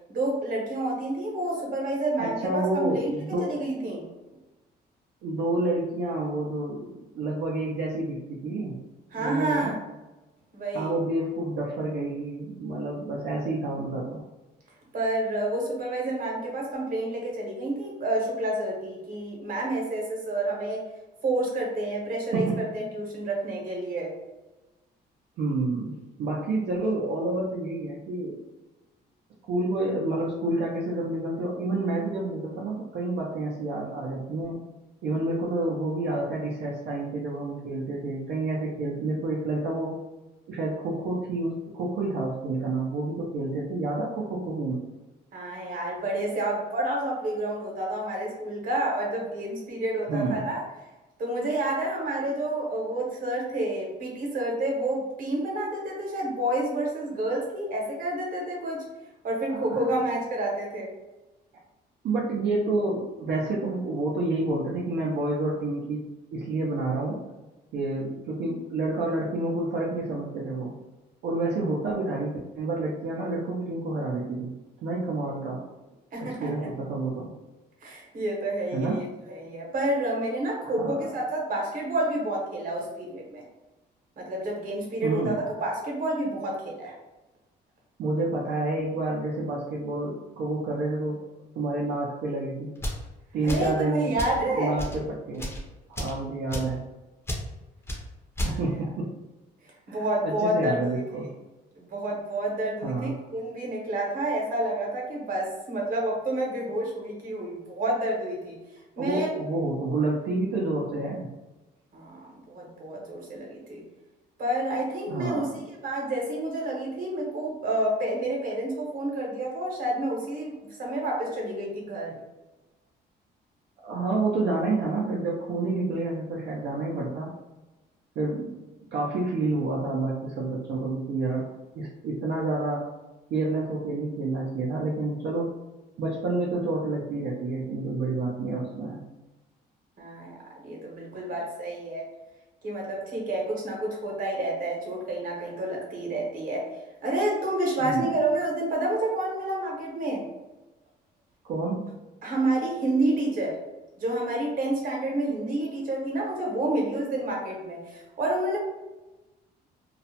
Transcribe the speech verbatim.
दो लड़कियाँ होती थी, वो सुपरवाइज़र मैम के अच्छा पास वो कंप्लेंट लेके दो चली गई थीं। दो लड़कियां वो जो लगभग एक जैसी दिखती थी, हाँ, वही ना? हाँ, हाँ वही। वो बेवकूफ डफर कहीं, मतलब बस ऐसे ही था उनका तो। पर वो सुपरवाइज़र मैम के पास कंप्लेंट लेके चली गई थी अ, शुक्ला सर की कि मैम ऐसे-ऐसे सर हमें फ़ोर्स करते हैं, प्रेशराइज़ करते हैं ट्यूशन रखने के लिए। हम्म बाकी चलो, ऑल ओवर तो यही है कि स्कूल को, मतलब स्कूल जाके से जब निकलते हो, इवन मैं भी जब निकलता ना तो कई बातें ऐसी याद आ जाती हैं। इवन मेरे को तो वो भी याद आता है रिसेस टाइम पे जब हम खेलते थे, कई ऐसे खेलते, मेरे को एक लगता वो शायद खो खो थी, उस खो खो ही था उस खेल का नाम, वो भी तो खेलते थे, याद है खो खो को गेम? हाँ यार, बड़े से और बड़ा-सा प्लेग्राउंड होता था हमारे स्कूल का और जब गेम्स पीरियड होता था हम्म ना, तो मुझे याद है हमारे जो अ, वो सर थे, पीटी सर थे, वो टीम बना देते थे शायद बॉयज़ वर्सेस गर्ल्स की, ऐसे कर देते थे कुछ और फिर खो-खो का मैच कराते थे। बट ये तो, वैसे तो वो तो यही बोलते थे कि मैं बॉयज और टीम की इसलिए बना रहा हूँ कि क्योंकि लड़का और लड़की में कोई फर्क नहीं समझते थे वो। और वैसे होता भी था कि कई बार लड़कियां ना लड़कों की टीम को हरा देती थी, इतना ही कमाल का एक्सपीरियंस होता था वो तो। ये तो है है ही है, ना? ये तो है ही है। पर मैंने ना खो-खो के हाँ। साथ-साथ बास्केटबॉल भी बहुत खेला उस पीरियड में। मतलब जब गेम्स पीरियड होता था हम्म तो बास्केटबॉल भी बहुत खेला है। मुझे पता है एक बार जैसे बास्केटबॉल को वो कर रहे थे तो तुम्हारे नाक पे लगी थी, तीन है, चार दिन तुम्हें याद है? नाक पे पट्टी। हाँ मुझे याद है। बहुत अच्छे बहुत से याद दर्द है हुई मेरे को। थी। बहुत बहुत दर्द हुई थी, हाँ। खून भी निकला था, ऐसा लगा था कि बस मतलब अब तो मैं बेहोश हुई की हुई, बहुत दर्द हुई थी। वो मैं वो वो लगती भी तो जोर से है। हाँ, बहुत बहुत जोर से लगी थी। पर आई थिंक मैं हाँ। उसी के बाद जैसे ही मुझे लगी थी मेरे को अ, पे, मेरे पेरेंट्स को फोन कर दिया था और शायद मैं उसी समय वापस चली गई थी घर। हाँ वो तो जाना ही था ना, फिर जब खून ही निकलेगा फिर तो शायद जाना ही पड़ता। फिर काफी फील हुआ था बाकी सब बच्चों को भी कि यार इस इतना ज्यादा केयरलेस होके नहीं खेलना चाहिए था, लेकिन चलो बचपन में तो चोट लगती ही रहती है, इतनी कोई बड़ी बात नहीं है उसमें। हाँ यार, ये तो बिल्कुल बात सही है कि मतलब ठीक है, कुछ ना कुछ होता ही रहता है, चोट कहीं ना कहीं तो लगती ही रहती है। अरे तुम विश्वास नहीं हम्म करोगे, उस दिन पता मुझे कौन मिला मार्केट में? कौन? हमारी हिंदी टीचर, जो हमारी टेंथ स्टैंडर्ड में हिंदी की टीचर थी ना, मुझे वो मिली उस दिन मार्केट में। और उन्होंने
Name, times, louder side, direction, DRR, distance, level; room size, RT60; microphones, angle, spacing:
voice 1, 0.1-3.1 3.4-4.1 9.1-9.7 10.5-10.9 14.9-20.8 21.2-24.1 45.3-50.6 51.2-58.8 59.2-60.9 76.1-76.7 77.8-83.4 84.2-86.9 93.4-94.8 98.4-98.6 99.9-101.0 101.8-108.6 109.0-109.3 111.9-113.8 114.4-115.5 115.8-122.2 140.0-140.4 140.6-142.1 142.6-146.7 147.0-150.3 152.2-153.6 154.0-158.6, right 1 dB, 50° right, -2 dB, 0.9 m, -29 dB
voice 2, 2.2-3.5 5.2-8.7 9.2-9.8 10.7-14.2 22.3-22.5 25.4-28.4 29.5-34.6 35.0-39.9 40.5-44.8 50.1-50.4 59.5-59.9 62.0-66.0 66.3-67.2 67.7-70.7 71.2-74.5 74.8-75.6 76.2-77.3 78.7-79.0 80.6-81.1 85.0-85.4 88.0-91.2 91.6-92.7 93.3-94.2 94.5-95.5 95.9-96.8 98.4-99.1 99.9-101.3 102.8-103.1 109.0-111.3 115.1-115.5 123.8-127.3 128.2-128.6 128.9-131.5 131.7-132.8 133.3-135.5 136.0-139.0 147.8-148.1 151.4-151.8, right 2 dB, 70° right, -5 dB, 0.5 m, -29 dB
sound 1, 92.8-93.0 93.5-93.8 94.2-94.4 94.8-95.0 95.3-95.6 96.0-96.2 96.5-96.7 97.3-97.5 97.9-98.0 98.4-98.6, equal, 15° left, 0.5 m, -32 dB
2.3 x 2.0 x 2.8 m, 1.1 s
cardioid pair, 115°, 18 cm